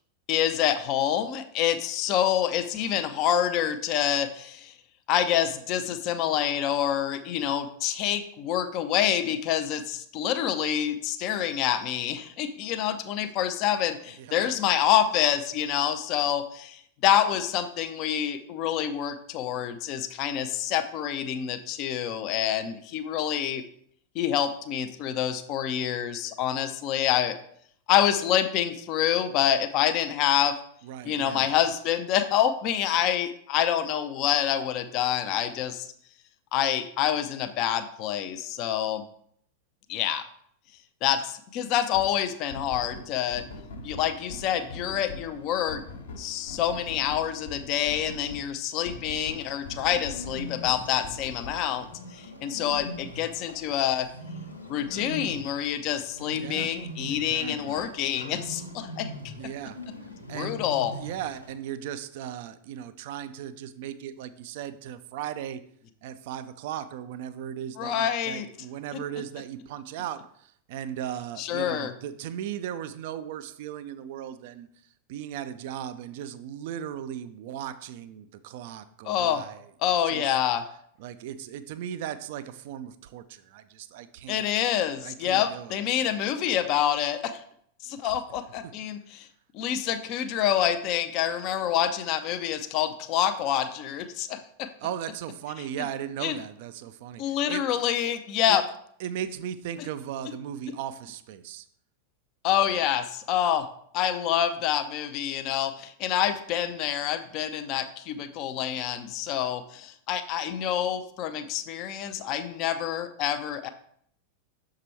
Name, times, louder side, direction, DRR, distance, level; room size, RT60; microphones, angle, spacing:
voice 1, 0.3-4.7 5.1-23.6 24.1-27.4 27.9-30.6 31.1-35.9 36.5-39.0 39.9-40.2 41.0-43.4 43.8-45.8 46.2-51.9 52.1-54.1 54.7-59.1 60.3-60.9 67.8-68.5 71.4-71.9 79.1-79.4 79.8-80.6 84.3-87.4 87.8-89.3 89.5-94.7 96.2-96.3 97.2-98.6 102.4-103.7 103.9-113.7, left 10 dB, 40° left, 8 dB, 0.6 m, -27 dB
voice 2, 14.2-14.5 30.8-31.5 56.3-56.7 57.1-57.9 59.3-59.8 60.3-60.6 60.9-65.6 66.0-74.7 75.1-79.7 80.0-80.4 81.0-84.5 85.0-85.8 87.9-88.2 88.6-88.8 94.8-98.1 98.5-98.6 99.0-101.7, right 10 dB, 50° right, 12 dB, 0.5 m, -37 dB
sound 1, 41.9-42.1 42.5-48.4 48.9-51.9, left 2 dB, 65° left, 1.3 m, -42 dB
Bird, 49.4-61.5, left 1 dB, 90° left, 0.9 m, -41 dB
6.7 x 4.8 x 4.4 m, 0.65 s
figure-of-eight pair, 90°, 0 cm